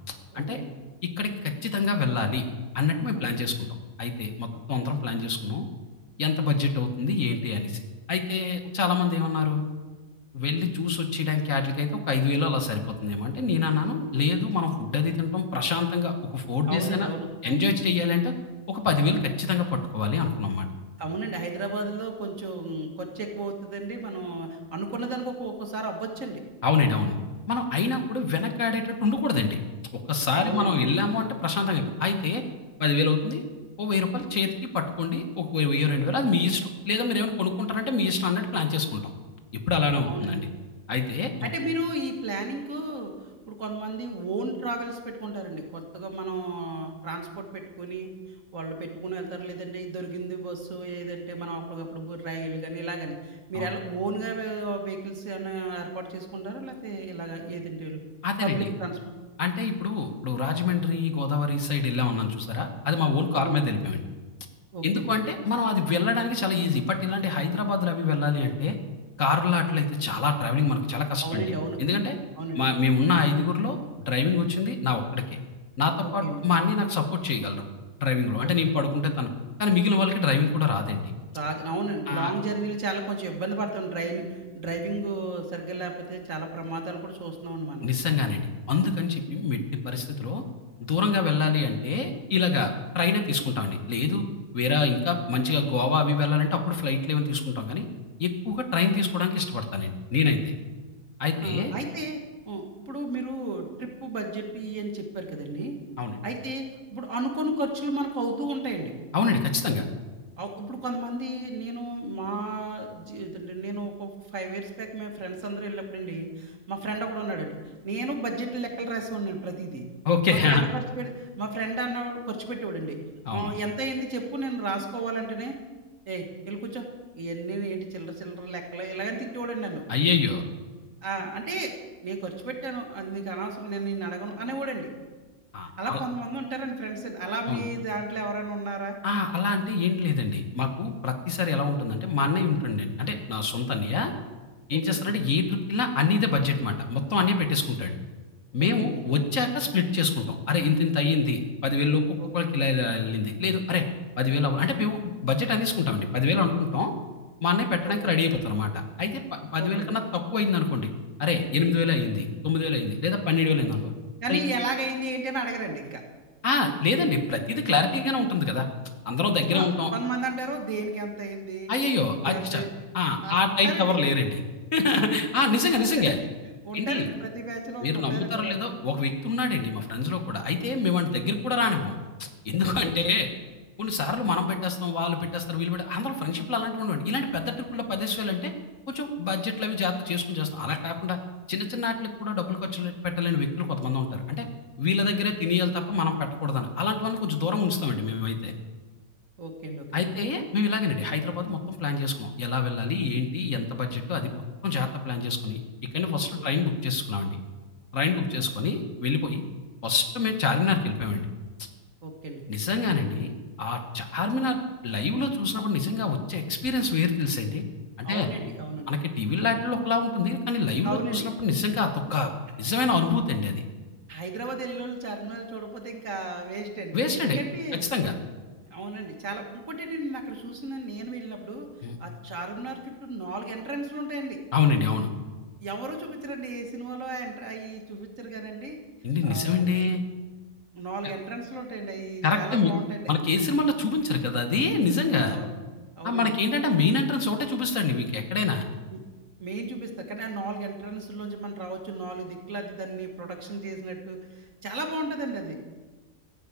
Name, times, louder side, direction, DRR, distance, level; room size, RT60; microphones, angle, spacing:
voice 1, 0.3-0.7 3.1-3.2 16.7-17.6 21.0-26.4 30.3-30.9 40.0-40.4 41.4-43.1 43.5-48.1 48.5-58.0 58.4-59.0 63.3-63.6 64.7-65.1 71.2-71.8 72.4-72.6 76.0-76.5 78.4-78.5 81.3-87.9 101.3-102.2 102.5-105.8 106.2-108.9 110.4-117.6 117.8-119.9 120.3-123.0 123.3-125.6 126.1-126.9 127.1-129.8 131.0-131.7 132.0-134.9 135.8-139.0 144.7-145.1 148.6-149.0 152.2-152.3 157.8-158.1 159.6-160.0 163.5-163.6 164.2-166.0 169.5-171.7 172.2-172.7 173.2-174.0 175.8-176.1 176.6-178.7 182.6-183.0 199.4-200.1 206.4-206.5 208.3-208.5 212.0-212.4 218.0-218.9 220.8-221.3 224.1-227.8 228.7-231.7 232.0-234.4 235.6-238.8 239.2-240.0 240.8-243.1 245.3-245.5 246.0-246.3 248.9-249.0 249.4-255.5, right 2 dB, 55° right, 4 dB, 1.9 m, -33 dB
voice 2, 1.0-2.4 2.7-3.7 4.0-5.7 6.2-7.8 8.1-9.6 10.3-17.1 17.4-18.3 18.7-20.7 26.6-27.2 27.5-29.6 30.1-32.4 32.8-33.4 33.8-39.0 39.5-40.5 40.9-41.5 53.5-53.7 58.2-58.7 59.4-64.0 64.8-68.7 69.2-71.5 71.8-72.2 72.5-75.2 75.8-77.6 78.0-79.3 79.6-81.0 82.1-82.3 87.8-90.4 90.8-94.2 94.5-97.8 98.2-100.4 101.2-101.7 106.0-106.2 109.1-109.9 120.0-120.6 123.3-123.5 129.9-130.4 135.5-136.0 137.5-137.6 139.0-144.1 144.7-147.9 148.5-153.8 154.2-156.9 157.4-160.9 161.2-163.9 164.3-164.4 166.4-168.7 169.0-169.9 171.7-172.6 172.9-174.4 174.7-176.2 176.7-177.1 177.8-183.3 183.8-188.5 188.9-191.2 191.5-194.5 194.8-198.5 199.9-204.3 204.6-205.6 205.9-207.4 207.9-209.4 209.8-211.2 212.5-213.3 213.6-214.6 214.8-217.6 218.0-218.3 218.9-222.3 222.6-223.6 226.9-227.4 227.9-228.1 231.8-232.0 234.5-235.1 239.0-240.0 242.2-242.7 243.1-245.4 246.0-248.7, left 5 dB, 60° left, 6 dB, 1.5 m, -26 dB
14.5 x 7.8 x 8.4 m, 1.3 s
omnidirectional pair, 1.6 m